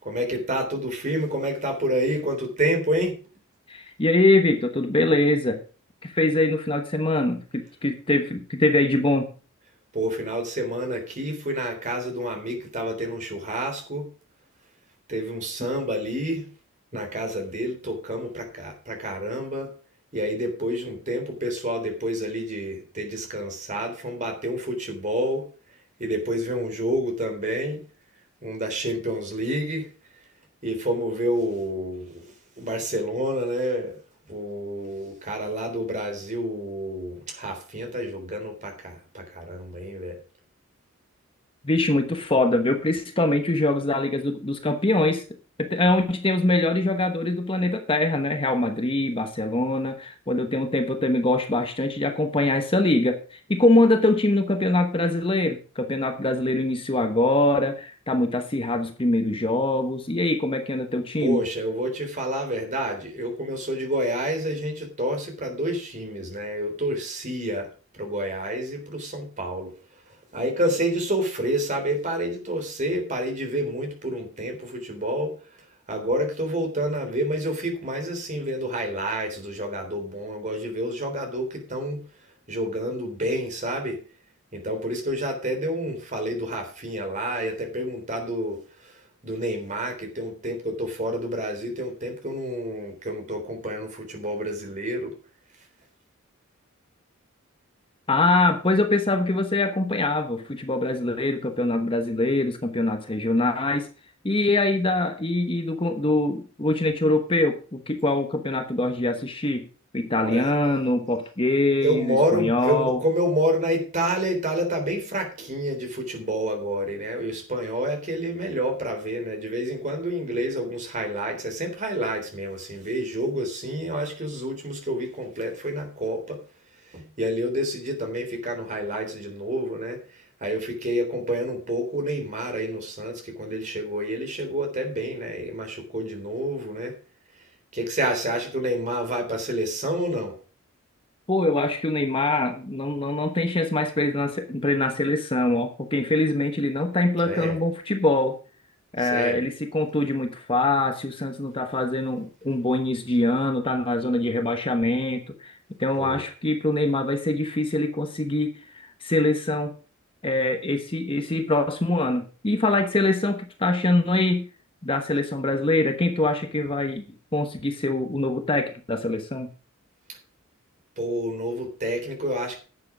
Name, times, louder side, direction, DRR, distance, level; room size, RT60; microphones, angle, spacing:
voice 1, 0.0-3.2 9.9-14.1 15.1-16.5 16.9-19.7 20.1-25.5 26.0-27.8 28.4-29.9 30.6-34.0 34.3-40.2 61.2-69.7 70.3-75.4 75.9-82.0 82.5-84.0 84.5-95.1 110.2-110.9 111.8-126.4 126.8-136.9 137.7-140.4 147.2-147.6 149.0-149.4 156.0-156.2 171.0-172.6, equal, 35° right, 5 dB, 3.6 m, -28 dB
voice 2, 3.7-5.6 6.0-9.3 41.6-45.2 45.6-61.4 98.1-103.9 104.2-109.7 109.9-113.0 141.3-148.4 148.9-155.5 155.8-159.7 160.2-164.4 164.8-167.0 167.3-169.5, left 2 dB, 25° left, 7 dB, 1.0 m, -23 dB
11.0 x 7.7 x 6.1 m, 0.37 s
head